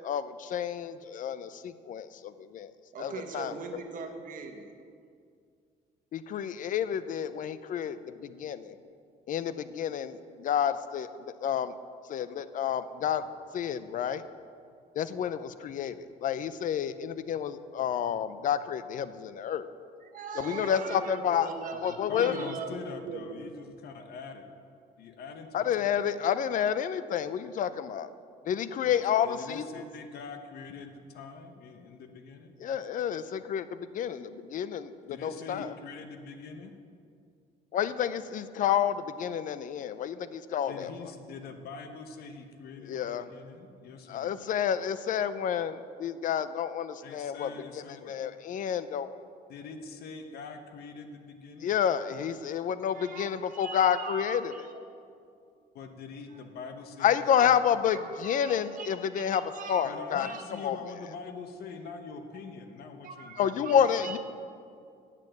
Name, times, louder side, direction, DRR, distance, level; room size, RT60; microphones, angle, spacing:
voice 1, 0.0-2.7 3.0-3.8 6.1-8.7 9.3-11.7 12.1-13.2 13.5-14.2 15.0-19.7 20.4-21.5 21.8-22.3 25.5-28.1 28.5-29.8 32.6-35.7 37.7-41.1 42.9-43.3 44.1-49.2 51.6-54.5 57.0-59.4 59.7-60.8 63.4-64.2, left 9 dB, 50° left, 14 dB, 0.6 m, -30 dB
voice 2, 2.9-4.7 20.0-23.2 52.9-54.8 55.5-55.6 56.3-56.5 57.8-58.9 59.1-59.9 60.2-60.6 63.0-64.2, right 5 dB, 55° right, 4 dB, 1.3 m, -41 dB
voice 3, 22.1-24.5 25.0-25.9 28.8-28.9 29.2-32.5 35.1-36.7 40.7-44.4 47.0-48.2 49.5-51.7 55.7-57.6 59.8-63.7, left 4 dB, 65° left, 7 dB, 1.1 m, -43 dB
9.2 x 7.5 x 7.7 m, 2.3 s
cardioid pair, 110°, 17 cm